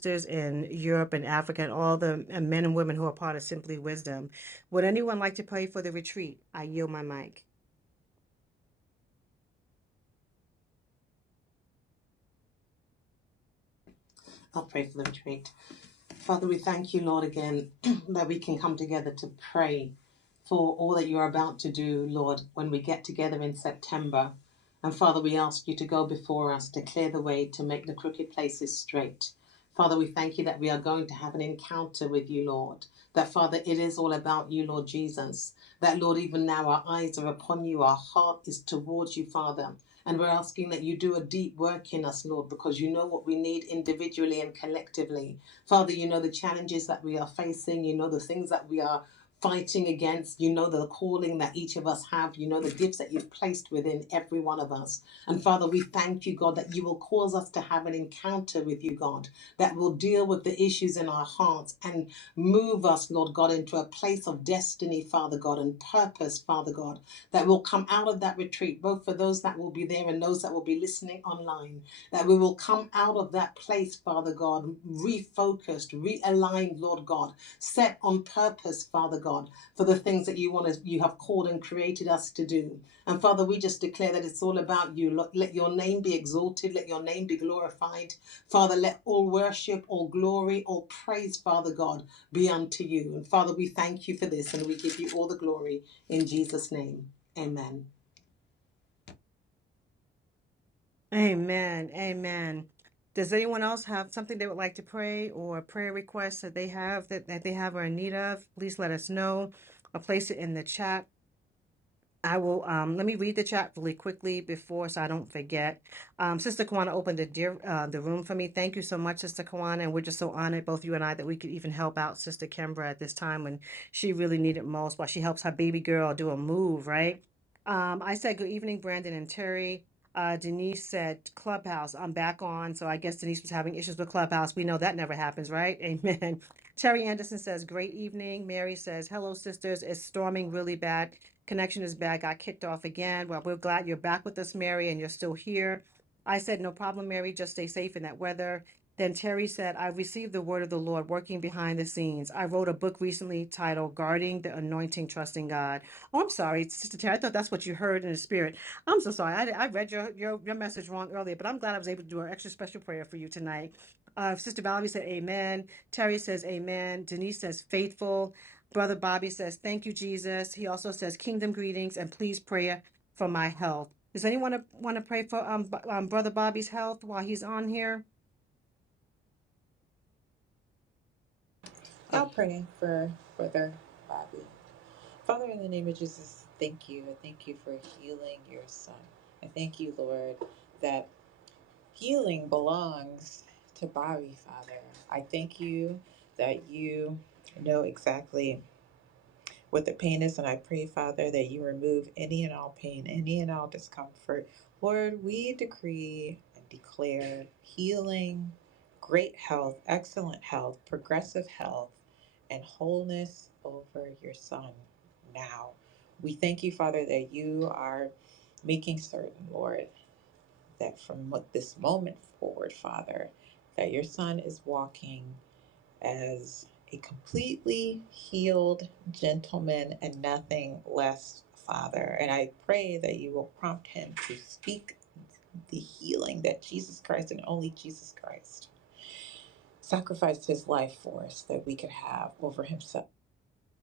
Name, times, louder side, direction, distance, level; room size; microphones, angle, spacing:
voice 1, 0.0-7.3 101.1-102.7 103.2-111.0 112.2-127.2 127.7-129.8 130.1-136.5 136.8-145.8 146.3-148.6 149.0-172.8 173.2-173.9 174.1-178.0, right 2 dB, 10° right, 0.4 m, -32 dB
voice 2, 14.3-19.9 20.5-24.4 24.8-29.3 29.8-32.8 33.1-39.7 40.1-49.1 49.4-82.8 83.1-97.1 97.4-97.9 182.1-182.2, left 5 dB, 60° left, 0.9 m, -29 dB
voice 3, 181.6-191.0 191.9-198.7 199.5-208.5 209.0-211.9 212.5-214.9 215.2-215.7 216.2-219.9 220.8-222.2 222.4-225.4 226.0-228.9 229.1-234.8 235.2-235.3 235.7-238.6 238.9-243.0, right 10 dB, 90° right, 0.7 m, -33 dB
3.6 x 2.4 x 3.3 m
cardioid pair, 90°, 20 cm